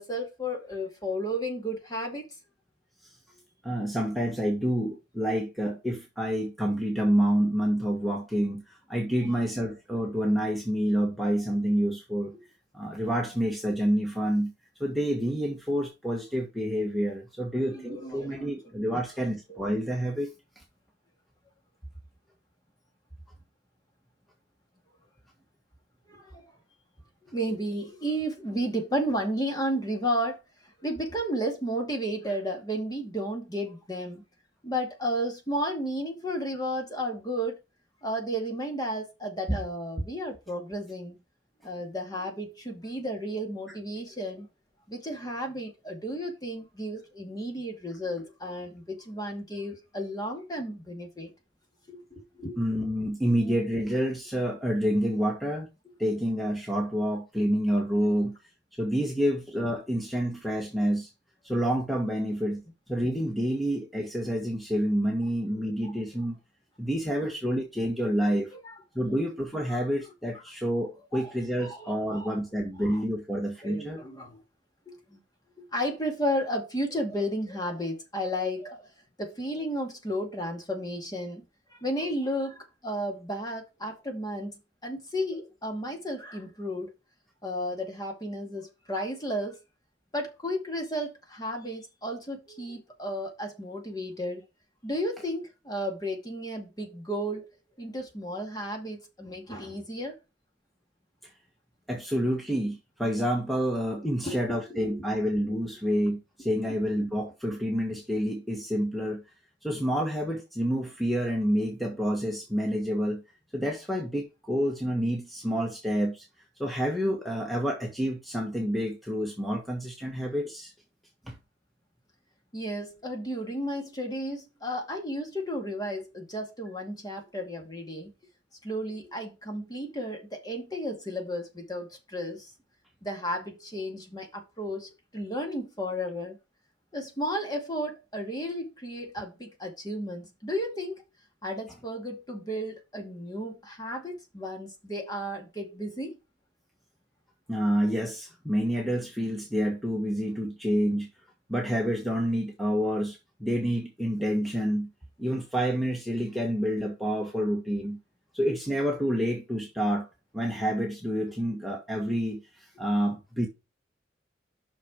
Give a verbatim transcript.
Yourself for uh, following good habits? Uh, sometimes I do, like uh, if I complete a mount, month of walking, I treat myself uh, to a nice meal or buy something useful. Uh, rewards makes the journey fun. So they reinforce positive behavior. So do you think too many rewards can spoil the habit? Maybe if we depend only on reward, we become less motivated when we don't get them. But uh, small, meaningful rewards are good. Uh, they remind us uh, that uh, we are progressing. Uh, the habit should be the real motivation. Which habit uh, do you think gives immediate results, and which one gives a long term benefit? Mm, immediate results uh, are drinking water, taking a short walk, cleaning your room. So these give uh, instant freshness. So long term benefits. So reading daily, exercising, saving money, meditation. These habits slowly change your life. So do you prefer habits that show quick results or ones that build you for the future? I prefer a future building habits. I like the feeling of slow transformation. When I look uh, back after months and see uh, myself improved, uh, that happiness is priceless. But quick result habits also keep uh, us motivated. Do you think uh, breaking a big goal into small habits make it easier? Absolutely. For example, uh, instead of saying I will lose weight, saying I will walk fifteen minutes daily is simpler. So small habits remove fear and make the process manageable. So that's why big goals, you know, need small steps. So have you uh, ever achieved something big through small consistent habits? Yes, uh, during my studies, uh, I used to revise just one chapter every day. Slowly, I completed the entire syllabus without stress. The habit changed my approach to learning forever. A small effort uh, really create a big achievements. Do you think adults forget to build a new habits once they are get busy? Uh, yes, many adults feels they are too busy to change, but habits don't need hours. They need intention. Even five minutes really can build a powerful routine. So it's never too late to start. When habits do you think uh, every uh,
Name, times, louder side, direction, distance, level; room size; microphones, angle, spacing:
voice 1, 0.0-2.2 17.5-18.5 19.5-19.6 26.1-26.6 27.2-30.4 30.8-34.2 34.6-37.6 38.0-41.2 41.6-44.5 44.9-51.3 51.9-52.6 62.3-62.4 65.6-65.9 68.3-68.8 69.7-69.8 71.1-71.3 71.6-72.4 72.8-73.0 73.6-74.4 74.9-75.2 75.7-78.9 79.2-81.4 81.7-86.9 87.4-89.6 90.1-94.4 94.8-97.4 97.8-100.2 104.2-104.8 106.7-106.8 122.5-128.1 128.6-132.5 133.0-136.4 136.9-141.0 141.4-146.2, equal, 20° left, 2.2 m, -33 dB
voice 2, 3.6-12.3 12.7-14.5 14.8-20.3 39.5-39.6 52.6-55.7 56.0-58.4 58.8-61.1 61.4-62.6 62.9-66.4 66.8-68.5 68.9-74.0 101.9-109.2 109.6-113.2 113.5-116.3 116.6-120.7 121.3-121.4 147.5-151.1 151.5-154.9 155.2-158.0 158.3-160.1 160.3-163.5, equal, ahead, 1.3 m, -28 dB
6.0 x 5.9 x 5.0 m
head